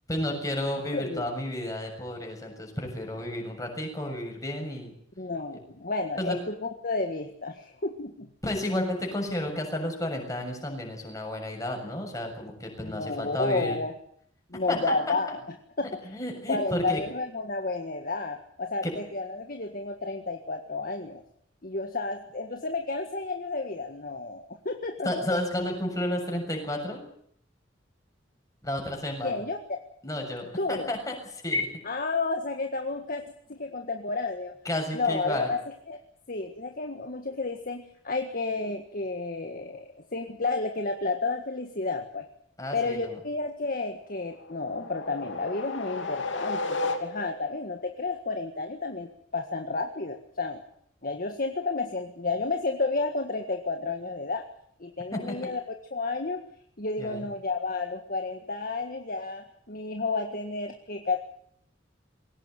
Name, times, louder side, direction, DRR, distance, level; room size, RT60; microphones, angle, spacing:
voice 1, 0.1-4.9 6.2-6.4 8.4-13.8 14.7-14.9 16.0-17.0 18.8-18.9 25.0-27.0 28.6-29.4 30.0-31.1 31.4-31.7 34.7-35.5 42.6-43.2 55.1-55.4 57.0-57.3, left 1 dB, 20° left, 2 dB, 7.1 m, -31 dB
voice 2, 0.9-1.3 5.2-8.3 12.8-13.9 14.5-15.4 16.5-21.2 21.6-25.3 29.2-29.6 30.6-30.9 31.8-33.2 33.5-34.5 34.9-35.6 35.9-36.0 36.3-42.3 42.7-50.6 51.0-54.4 54.8-55.6 55.9-56.4 56.8-61.2, left 3 dB, 50° left, 5 dB, 1.7 m, -31 dB
sound 1, 44.3-47.5, left 3 dB, 80° left, 2.7 m, -33 dB
21.5 x 18.0 x 9.2 m, 0.67 s
head